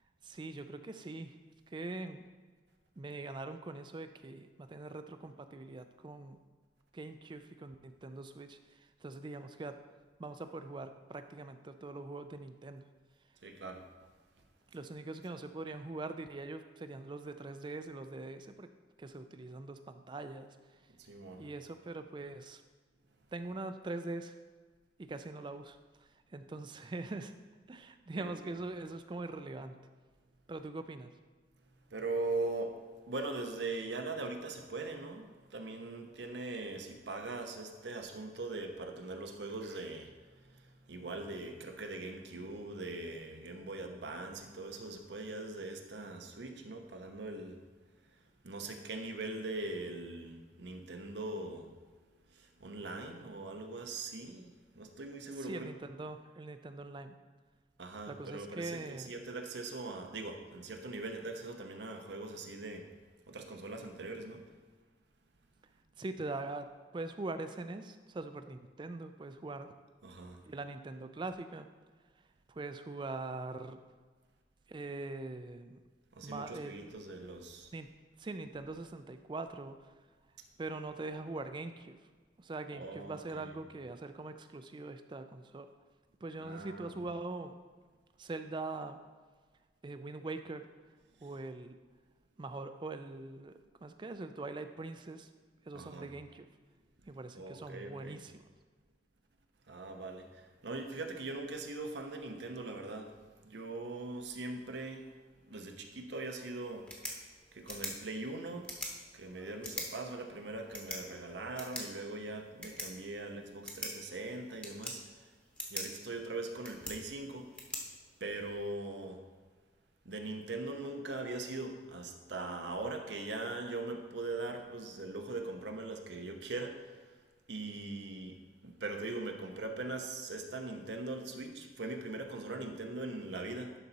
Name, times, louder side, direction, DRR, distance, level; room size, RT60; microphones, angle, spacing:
voice 1, 0.2-1.4 1.7-2.3 3.0-6.4 6.9-9.8 10.2-12.8 14.7-18.7 19.0-20.8 21.4-22.6 23.3-24.4 25.0-27.3 27.7-29.7 30.5-31.1 55.4-57.2 58.1-59.1 66.0-69.7 70.4-71.7 72.5-73.8 74.7-75.8 76.2-76.9 77.7-77.9 78.2-79.9 80.6-82.0 82.4-85.7 86.2-87.6 88.2-89.0 89.8-90.7 91.2-91.8 92.4-95.3 95.7-96.5 97.1-98.4, right 2 dB, 25° right, 9 dB, 0.4 m, -43 dB
voice 2, 13.4-13.8 21.0-21.5 28.1-28.3 31.9-32.8 33.1-40.1 40.4-47.6 48.4-51.7 52.3-55.7 57.8-62.9 63.3-64.4 70.0-70.4 76.1-77.7 82.7-83.5 86.4-87.0 95.7-96.1 97.3-98.2 99.7-103.2 103.4-105.2 105.4-106.9 107.5-108.7 109.1-115.0 115.7-117.5 118.2-119.2 120.0-127.0 127.5-133.7, right 2 dB, 75° right, 4 dB, 0.8 m, -41 dB
sound 1, 106.7-118.7, left 1 dB, 5° left, 0.9 m, -45 dB
11.0 x 4.1 x 4.1 m, 1.5 s
head